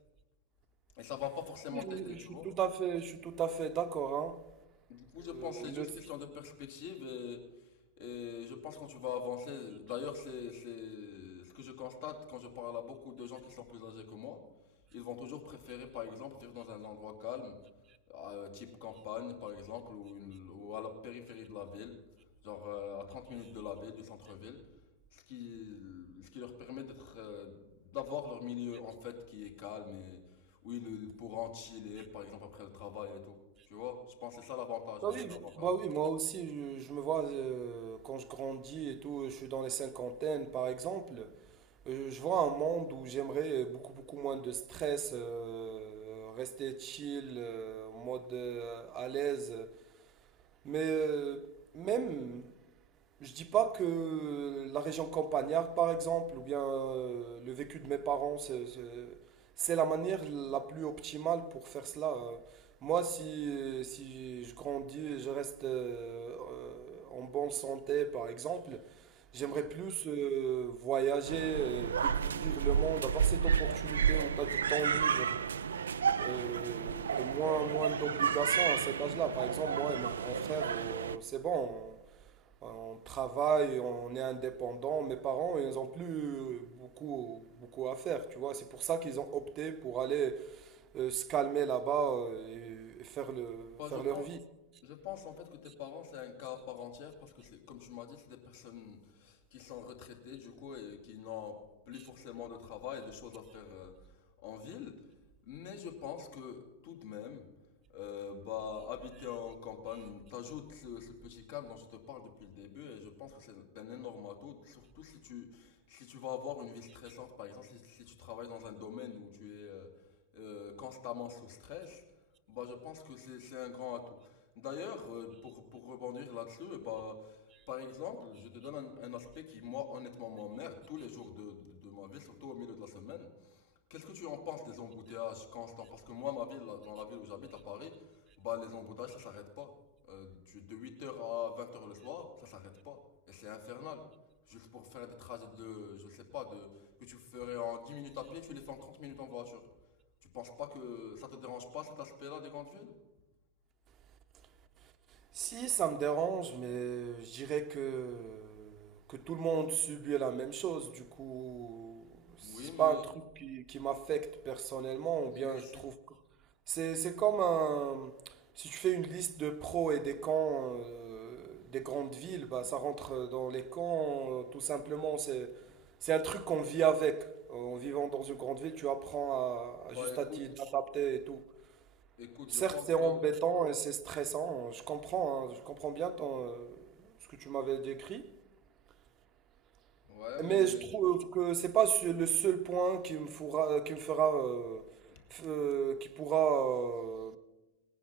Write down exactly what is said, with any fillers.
Et ça va pas forcément Je tester tout suis le tout monde. à fait, je suis tout à fait d'accord, hein. Du coup, je pense que c'est Euh, juste question de perspective et, et je pense que quand tu vas avancer, d'ailleurs, c'est c'est ce que je constate quand je parle à beaucoup de gens qui sont plus âgés que moi. Ils vont toujours préférer, par exemple, vivre dans un endroit calme, euh, type campagne, par exemple, ou, une- ou à la périphérie de la ville, genre euh, à trente minutes de la ville, du centre-ville, ce qui, ce qui leur permet d'être, euh, d'avoir leur milieu en fait qui est calme et où ils pourront chiller, par exemple, après le travail et tout. Tu vois, je pense que c'est ça l'avantage, Bah un oui, des bah avantages. oui, moi aussi, je, je me vois euh, quand je grandis et tout, je suis dans les cinquantaines par exemple, euh, je vois un monde où j'aimerais beaucoup beaucoup moins de stress, euh, rester chill, euh, en mode euh, à l'aise. Mais euh, même, je dis pas que la région campagnarde par exemple, ou bien euh, le vécu de mes parents, c'est c'est- c'est la manière la plus optimale pour faire cela. euh. Moi, si, si je grandis et je reste euh, euh, en bonne santé, par exemple, j'aimerais plus euh, voyager, euh, découvrir le monde, avoir cette opportunité où tu as du temps libre euh, et moins, moins d'obligations à cet âge-là. Par exemple, moi et mon grand frère, euh, c'est bon, on, on travaille, on est indépendant. Mes parents, ils n'ont plus beaucoup, beaucoup à faire, tu vois. C'est pour ça qu'ils ont opté pour aller euh, se calmer là-bas euh, et, et faire le, Moi, je faire leur pense, vie. je pense en fait que tes parents, c'est un cas à part entière parce que, c'est, comme tu m'as dit, c'est des personnes qui sont retraitées du coup et qui n'ont plus forcément de travail et de choses à faire euh, en ville. Mais je pense que tout de même, euh, bah, habiter en campagne, t'ajoutes ce, ce petit cadre dont je te parle depuis le début et je pense que c'est un énorme atout, surtout si tu, si tu vas avoir une vie stressante, par exemple, si, si tu travailles dans un domaine où tu es euh, euh, constamment sous stress. Bah, je pense que c'est c'est un grand atout. D'ailleurs, euh, pour, pour rebondir là-dessus, euh, bah, par exemple, je te donne un, un aspect qui, moi, honnêtement, m'emmerde tous les jours de, de- de ma vie, surtout au milieu de la semaine. Qu'est-ce que tu en penses des embouteillages constants? Parce que moi, ma ville, là, dans la ville où j'habite, à Paris, bah, les embouteillages, ça s'arrête pas. Euh, tu- de huit heures à vingt heures le soir, ça s'arrête pas. Et c'est infernal. Juste pour faire des trajets de, je sais pas, de, que tu ferais en dix minutes à pied, tu les fais en trente minutes en voiture. Tu penses pas que ça te dérange pas cet aspect-là des grandes villes? Si, ça me dérange, mais je dirais que, que tout le monde subit la même chose. Du coup, Oui, c'est pas un mais truc qui, qui m'affecte personnellement, ou oui, bien mais je trouve que c'est, c'est comme un, si tu fais une liste de pros et des cons euh, des grandes villes, bah, ça rentre dans les cons, euh, tout simplement. C'est, c'est un truc qu'on vit avec. En vivant dans une grande ville, tu apprends à, à bah juste à t'y écoute, adapter et tout. écoute, je Certes, pense c'est que embêtant et c'est stressant. Je comprends, hein, je comprends bien ton, euh, ce que tu m'avais décrit. ouais, Mais je mais trouve que c'est pas su- le seul point qui me fera, qui me fera, euh, f- euh, qui pourra euh,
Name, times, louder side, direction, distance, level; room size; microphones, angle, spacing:
voice 1, 0.9-2.5 4.9-14.4 14.9-17.6 18.1-22.0 22.4-24.6 25.1-30.2 30.5-33.4 33.7-35.7 69.4-69.7 93.8-94.3 94.8-101.6 101.9-103.9 104.4-104.9 105.5-107.4 107.9-119.9 120.3-122.0 122.5-127.4 127.7-137.9 138.4-139.7 140.1-143.0 143.3-144.0 144.5-149.6 150.3-152.9 162.4-163.0 165.3-165.8 179.9-180.4 182.2-183.1 190.1-190.8 195.1-195.2, left 9 dB, 55° left, 2.5 m, -44 dB
voice 2, 1.7-4.4 5.3-5.9 35.0-41.3 41.9-49.8 50.6-51.4 51.7-52.5 53.2-59.2 59.6-62.4 62.8-68.8 69.3-75.4 76.2-82.0 82.6-94.4 155.3-165.9 166.7-175.6 176.0-181.4 182.5-188.3 190.4-194.9 195.3-197.4, right 8 dB, 30° right, 0.9 m, -34 dB
sound 1, 71.3-81.2, right 7 dB, 70° right, 0.4 m, -31 dB
19.5 x 9.8 x 5.8 m
figure-of-eight pair, 90°, 0 cm